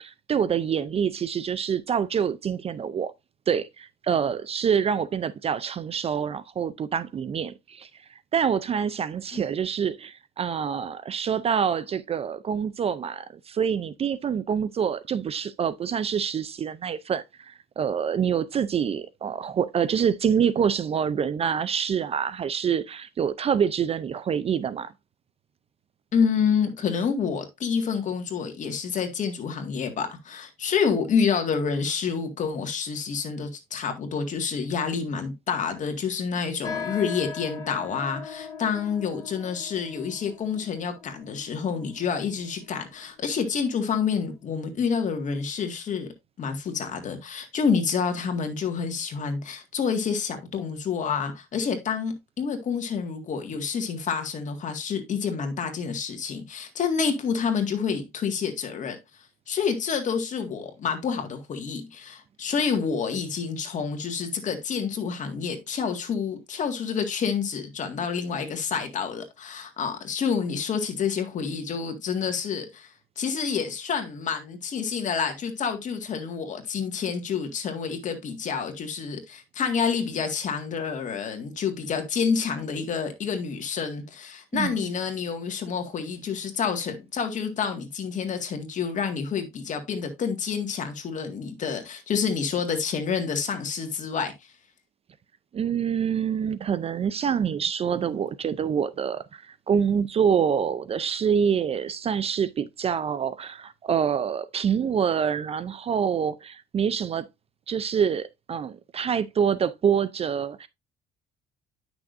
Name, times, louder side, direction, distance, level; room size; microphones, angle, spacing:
voice 1, 0.0-3.1 3.5-24.9 84.5-84.9 95.5-107.3 107.7-110.7, right 7 dB, 35° right, 0.5 m, -26 dB
voice 2, 26.1-59.0 59.5-94.3, left 6 dB, 45° left, 1.8 m, -28 dB
sound 1, 36.6-44.4, left 6 dB, 20° left, 2.4 m, -40 dB
9.7 x 6.1 x 2.5 m
cardioid pair, 110°, 17 cm